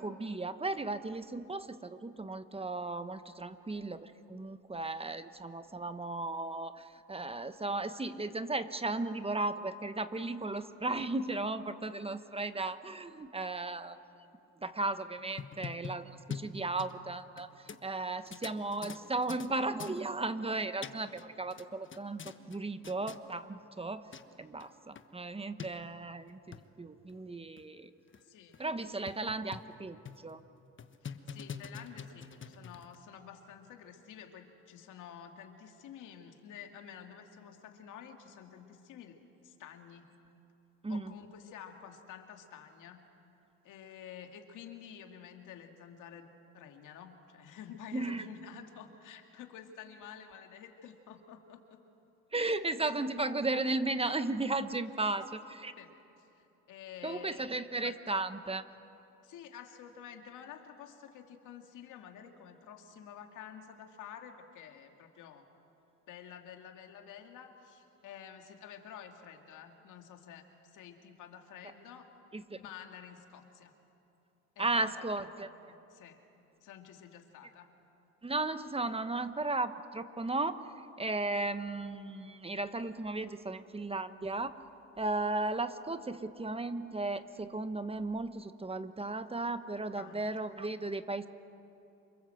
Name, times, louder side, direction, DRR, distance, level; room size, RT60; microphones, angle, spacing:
voice 1, 0.0-14.0 14.6-24.1 24.4-27.9 28.6-30.4 40.8-41.1 47.9-48.2 52.3-55.7 57.0-58.6 72.3-72.6 74.6-75.5 78.2-80.6 81.0-84.6 85.0-91.3, right 2 dB, 20° right, 11 dB, 1.2 m, -35 dB
sound 1, 15.2-17.4 17.7-17.8 18.3-19.5 19.8-20.0 20.6-21.2 21.5-22.6 22.8-23.2 23.8-23.9 24.1-24.2 24.6-24.7 25.0-25.1 25.6-25.7 26.3-26.6 27.1-27.2 27.6-27.7 28.1-28.2 28.5-28.6 29.1-29.7 30.1-30.3 30.8-33.0, left 6 dB, 40° left, 1.3 m, -44 dB
voice 2, 28.2-28.7 31.0-40.1 40.9-43.1 43.6-51.6 55.0-55.2 55.8-56.0 56.4-57.6 57.8-58.0 59.2-65.5 66.1-72.1 72.5-73.7 74.6-75.1 75.7-76.2 76.6-77.7 90.0-90.3, left 8 dB, 90° left, 4 dB, 2.3 m, -50 dB
28.0 x 25.0 x 7.9 m, 2.8 s
cardioid pair, 90°, 30 cm